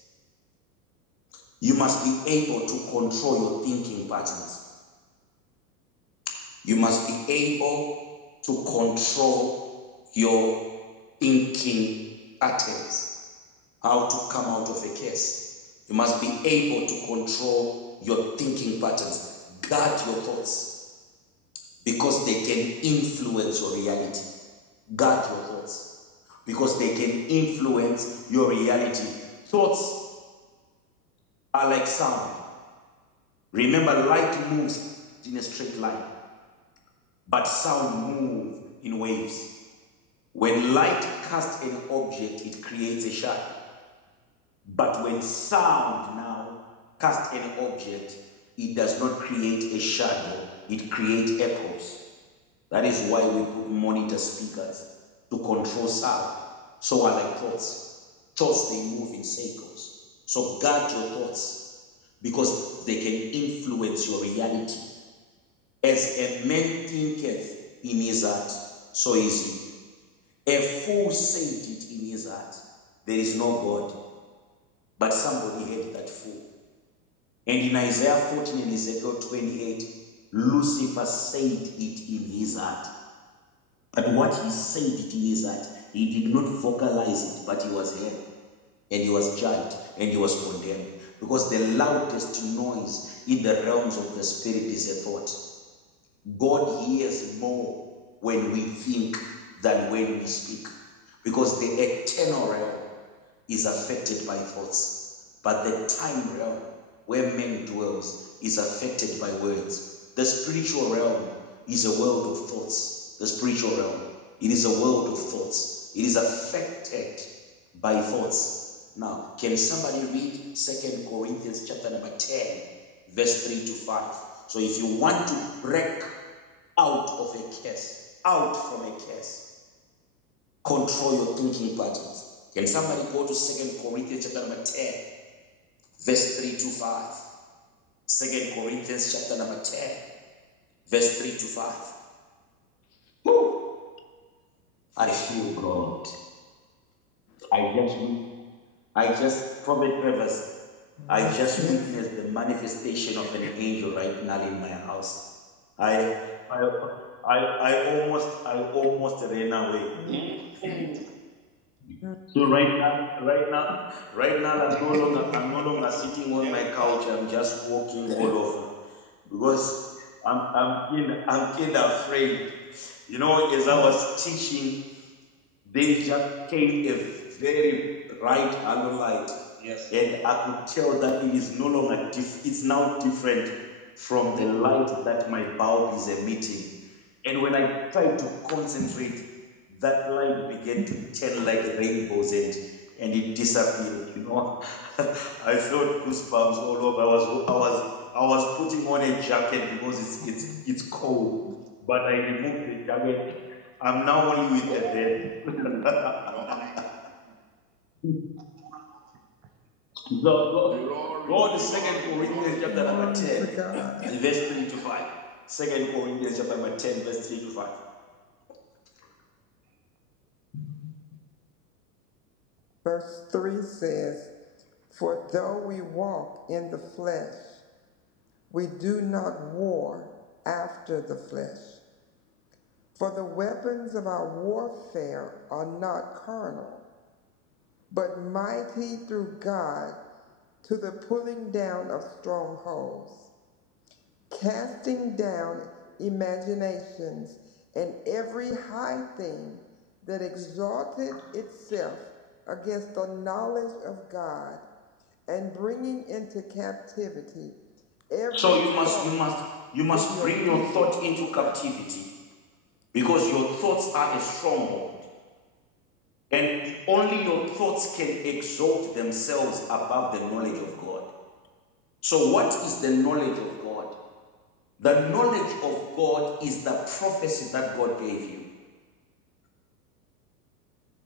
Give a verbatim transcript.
You must be able to control your thinking patterns. You must be able to control your thinking patterns. How to come out of a case. You must be able to control your thinking patterns. Guard your thoughts, because they can influence your reality. Guard your thoughts, because they can influence your reality. Thoughts are like sound. Remember, light moves in a straight line, but sound moves in waves. When light casts an object, it creates a shadow. But when sound now casts an object, it does not create a shadow, it creates echoes. That is why we put monitor speakers to control sound. So are like thoughts. Thoughts, they move in cycles. So guard your thoughts, because they can influence your reality. As a man thinketh in his heart, so is he. A fool said it in his heart, there is no God. But somebody heard that fool. And in Isaiah fourteen and Ezekiel twenty-eight, Lucifer said it in his heart. But what he said it in his heart, he did not vocalize it, but he was heard. And he was judged, and he was condemned. Because the loudest noise in the realms of the spirit is a thought. God hears more when we think than when we speak. Because the eternal realm is affected by thoughts. But the time realm, where man dwells, is affected by words. The spiritual realm is a world of thoughts. The spiritual realm, it is a world of thoughts. It is affected by thoughts. Now, can somebody read Second Corinthians chapter number ten, verse three to five? So if you want to break out of a curse, out from a curse, control your thinking patterns. Can somebody go to Second Corinthians chapter number ten, verse three to five? Second Corinthians chapter number ten, verse three to five. Woo! I feel God. I just I just, Prophet Rivers, I just witnessed the manifestation of an angel right now in my house. I, I, I, I almost, I almost ran away. So right now, right now, right now, I'm no longer, I'm no longer sitting on my couch. I'm just walking all over because I'm, I'm, in, I'm kind of afraid. You know, as I was teaching, they just came a very right angle light, yes, and I could tell that it is no longer diff it's now different from the light that my bulb is emitting. And when I tried to concentrate, that light began to turn like rainbows and and it disappeared. You know, I felt goosebumps all over. I was I was I was putting on a jacket because it's it's it's cold, but I removed the jacket. I'm now only with a bed. So, go, go to Second Corinthians chapter number ten, verse three to five. Second Corinthians chapter number ten, verse three to five. Verse three says, "For though we walk in the flesh, we do not war after the flesh. For the weapons of our warfare are not carnal, but mighty through God to the pulling down of strongholds, casting down imaginations and every high thing that exalted itself against the knowledge of God, and bringing into captivity every So you must you must you must bring your thought into captivity, because your thoughts are a stronghold. And only your thoughts can exalt themselves above the knowledge of God. So what is the knowledge of God? The knowledge of God is the prophecy that God gave you.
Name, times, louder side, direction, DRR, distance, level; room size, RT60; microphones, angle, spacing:
voice 1, 1.6-4.6 6.6-7.8 8.4-9.6 10.1-10.5 11.2-11.9 12.4-13.1 13.8-15.3 15.9-17.7 18.0-19.2 19.5-20.7 21.9-24.2 24.9-25.8 26.5-29.1 29.5-30.0 31.5-32.3 33.5-34.8 35.2-36.0 37.3-38.5 38.8-39.5 40.3-41.0 41.2-42.3 42.6-43.4 44.7-46.5 47.0-48.0 48.6-52.0 52.7-54.8 55.3-56.3 56.8-57.8 58.4-59.9 60.3-61.6 62.2-62.5 62.8-64.8 65.8-67.5 67.8-68.6 68.9-69.6 70.5-72.6 73.1-73.8 75.0-76.4 77.5-79.8 80.3-82.8 83.9-85.6 85.9-88.2 88.9-89.7 90.0-95.4 96.2-97.7 98.2-99.2 99.6-100.6 101.2-102.8 103.5-104.9 105.4-106.6 107.1-108.1 108.4-109.8 110.2-111.3 111.7-112.9 113.2-114.0 114.4-115.7 115.9-117.3 117.8-118.5 119.0-122.6 123.1-124.1 124.5-126.1 126.8-127.9 128.2-129.4 130.6-132.2 132.5-134.9 136.0-137.2 138.1-139.9 140.9-141.8 143.2-143.5 145.0-146.2 147.5-148.1 148.9-150.4 151.1-155.2 155.8-156.1 156.5-156.7 157.2-159.9 161.8-162.0 162.3-168.6 169.3-169.7 170.2-172.4 172.7-174.7 175.7-176.2 176.5-177.0 177.4-177.8 178.1-179.2 179.9-183.5 184.0-186.6 187.2-189.1 189.7-190.8 191.2-192.6 193.0-197.8 198.1-200.3 200.7-201.3 201.9-203.2 203.8-205.1 205.4-205.5 206.0-206.1 208.0-208.2 210.1-210.7 211.3-213.5 214.1-215.1 215.5-217.7 220.5-220.9 258.3-259.3 259.7-262.1 262.9-264.9 266.3-271.0 272.0-273.8 274.8-278.4, left 4 dB, 30° left, 1 dB, 2.0 m, -26 dB
voice 2, 151.0-152.1 153.2-153.5 159.9-160.3 160.6-160.9 162.0-162.2 165.0-165.4 165.7-166.7 168.1-168.4 173.7-173.9 200.4-200.9 212.7-214.2 222.8-224.3 224.9-227.6 228.5-230.1 230.4-231.8 233.0-236.8 237.9-240.0 240.6-243.2 244.3-245.7 246.0-247.3 247.7-249.6 250.0-252.0 252.5-254.6 255.3-257.5 258.1-258.6 258.8-259.2 259.9-260.9 261.4-261.6 270.5-270.8, left 9 dB, 60° left, 8 dB, 0.9 m, -32 dB
voice 3, 160.1-161.1 164.7-165.1 165.9-166.0 166.4-167.3 173.6-174.0 174.3-174.7 179.6-180.1 184.3-184.5 188.8-188.9 190.8-191.0 191.4-191.5 199.9-200.0 201.5-201.6 204.7-205.9 206.2-206.8 207.3-207.4 208.6-208.8 210.7-213.1 214.4-214.8, right 7 dB, 35° right, 4 dB, 1.4 m, -35 dB
15.0 x 6.7 x 4.1 m, 1.4 s
figure-of-eight pair, 95°, 49 cm